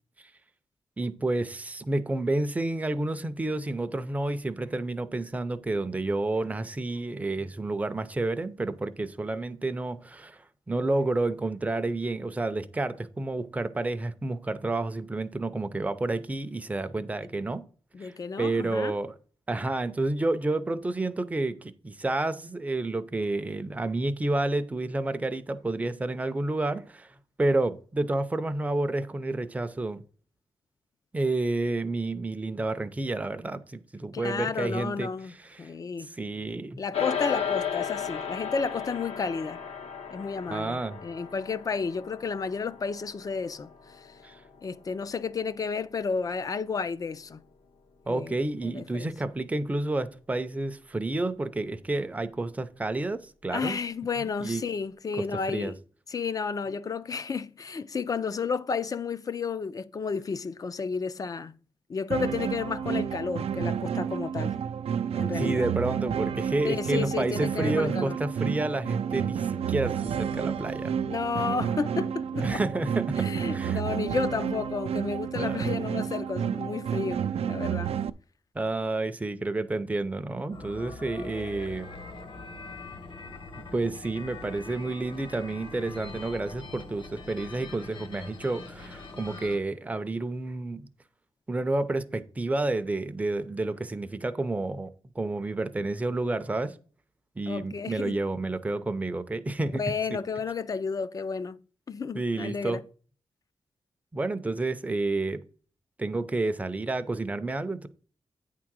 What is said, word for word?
Y pues me convence en algunos sentidos y en otros no, y siempre termino pensando que donde yo nací eh, es un lugar más chévere, pero porque solamente no, no logro encontrar bien, o sea, descarto, es como buscar pareja, es como buscar trabajo, simplemente uno como que va por aquí y se da cuenta de que no. ¿De que no? Ajá. Pero, ajá, entonces yo, yo de pronto siento que, que quizás eh, lo que a mí equivale tu Isla Margarita podría estar en algún lugar, pero de todas formas no aborrezco ni rechazo eh, mi, mi linda Barranquilla, la verdad. Si, si tú puedes ver que Claro, hay no, gente, no. Sí. sí, La costa es la costa, es así. La gente de la costa es muy cálida, es muy amable, ah, en en cualquier país. Yo creo que en la mayoría de los países sucede eso. Este, no sé qué tiene que ver, pero hay- algo hay de eso, ok, de, de la y, y tú dices que diferencia. aplica incluso a estos países fríos, porque es que hay costas cálidas, claro, Ay, bueno, y sí, sí, no costas frías. hay, sí, no, no, yo creo que sí, cuando son los países muy fríos es como difícil conseguir esa, yo creo que tiene que ver más con el calor que la costa como tal, en Sí, de realidad. pronto, porque es que, es Sí, que en sí, los sí, países tiene que ver con el fríos, calor. costa fría, la gente ni siquiera se acerca a la playa. No, no, no, ni yo tampoco, aunque me guste la playa no me acerco, es muy frío, la verdad. Ay, sí, creo que te entiendo, ¿no? Entonces, eh, eh, pues sí, me parece muy lindo y también interesante, ¿no? Gracias por tus experiencias y consejos. Me has hecho como que abrir un, una nueva perspectiva de, de, de, de lo que significa como, como mi pertenencia a un lugar, ¿sabes? Y Ok, me lo llevo, me lo quedo conmigo, ¿ok? bueno, qué Sí, bueno que te ayudó, qué bueno, sí, me alegra. listo. Bueno, entonces eh, tengo que salir a cocinarme algo.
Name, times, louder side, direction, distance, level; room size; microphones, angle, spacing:
voice 1, 1.0-17.6 18.0-19.1 19.5-30.0 31.1-35.1 35.4-35.7 36.2-36.8 40.5-41.0 44.2-44.4 48.1-53.8 54.2-54.6 55.1-55.7 65.3-71.0 72.4-73.3 73.5-73.8 75.4-75.7 78.5-81.9 83.7-90.9 91.5-94.9 95.2-96.8 97.4-99.8 100.1-100.2 102.1-102.8 104.1-105.4 106.0-107.9, right 2 dB, 15° right, 0.5 m, -30 dB
voice 2, 17.9-18.9 34.1-36.1 36.8-39.6 40.1-44.2 44.6-47.4 48.1-49.1 53.5-55.8 56.1-61.5 61.9-64.5 65.1-65.7 66.6-68.2 71.0-72.6 73.2-77.9 97.5-98.2 99.7-101.6 101.9-102.8, left 5 dB, 35° left, 0.4 m, -32 dB
sound 1, 36.9-46.4, left 7 dB, 85° left, 1.3 m, -35 dB
sound 2, 62.1-78.1, right 8 dB, 80° right, 0.4 m, -30 dB
sound 3, 80.5-89.6, left 3 dB, 55° left, 1.1 m, -43 dB
9.3 x 3.7 x 6.0 m
wide cardioid pair, 175°, 10 cm